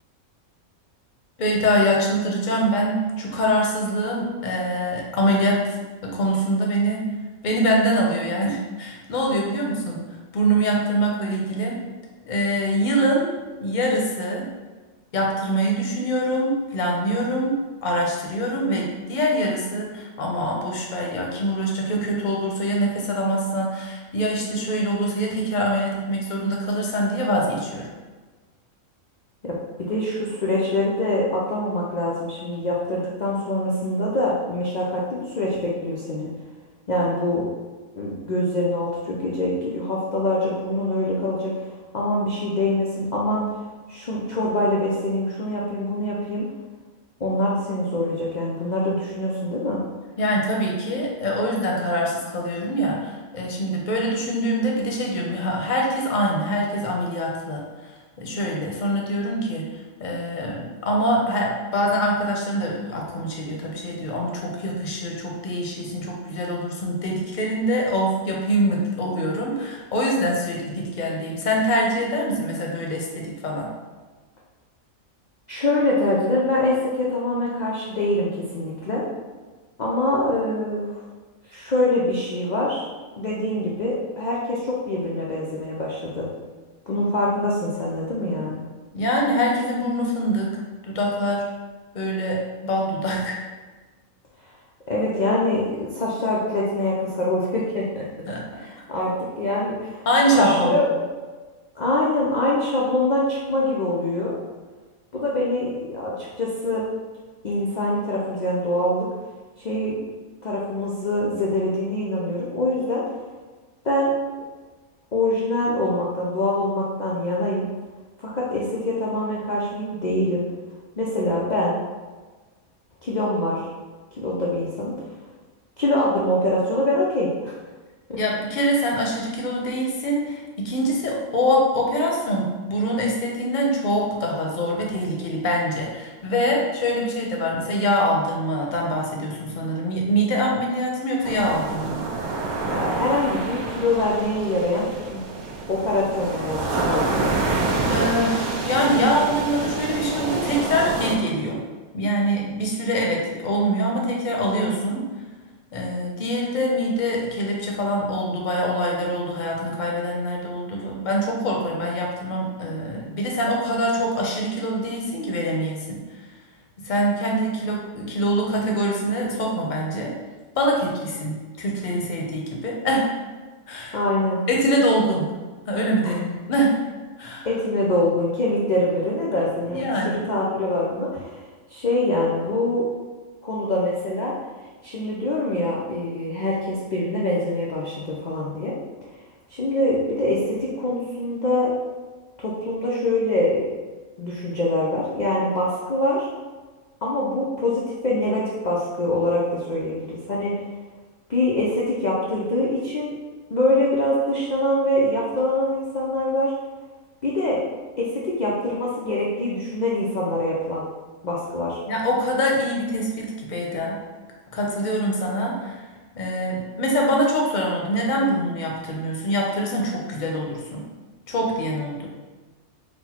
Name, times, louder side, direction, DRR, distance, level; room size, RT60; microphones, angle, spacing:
voice 1, 1.4-5.7 6.0-7.1 7.4-10.0 10.3-11.8 12.3-13.3 13.6-14.5 15.1-27.9 50.2-57.6 58.2-59.7 60.0-73.7 88.9-90.6 90.8-91.5 91.9-93.4 98.3-98.4 100.1-100.8 128.2-142.0 147.9-151.6 151.9-155.1 155.7-166.0 166.8-170.1 170.6-173.1 173.7-174.0 174.5-175.3 175.7-176.8 177.2-177.5 179.7-180.3 211.9-214.0 214.5-215.8 216.1-220.9 221.3-222.1, equal, 45° left, -1 dB, 0.6 m, -24 dB
voice 2, 29.4-36.3 36.9-37.5 38.0-43.5 43.9-46.5 47.2-49.8 75.5-79.0 79.8-81.0 81.5-82.9 83.2-86.3 86.9-88.6 94.9-98.0 98.6-100.1 100.3-100.9 101.8-104.4 105.1-106.9 107.4-109.1 109.6-110.0 110.4-113.0 113.8-114.2 115.1-117.7 118.2-120.4 121.0-121.8 123.0-123.7 124.1-124.9 125.8-127.5 142.7-145.2 145.7-147.6 173.9-174.4 176.0-176.2 177.4-181.4 181.7-182.8 183.4-184.3 184.8-188.8 189.5-191.7 192.4-193.7 194.2-196.3 197.0-200.6 201.3-203.2 203.5-206.5 207.2-207.6 208.0-210.8 211.2-211.8, left 1 dB, 90° left, -5 dB, 0.3 m, -24 dB
sound 1, 141.2-151.1, right 3 dB, 80° right, 1.0 m, -27 dB
4.3 x 2.1 x 4.2 m, 1.3 s
omnidirectional pair, 1.5 m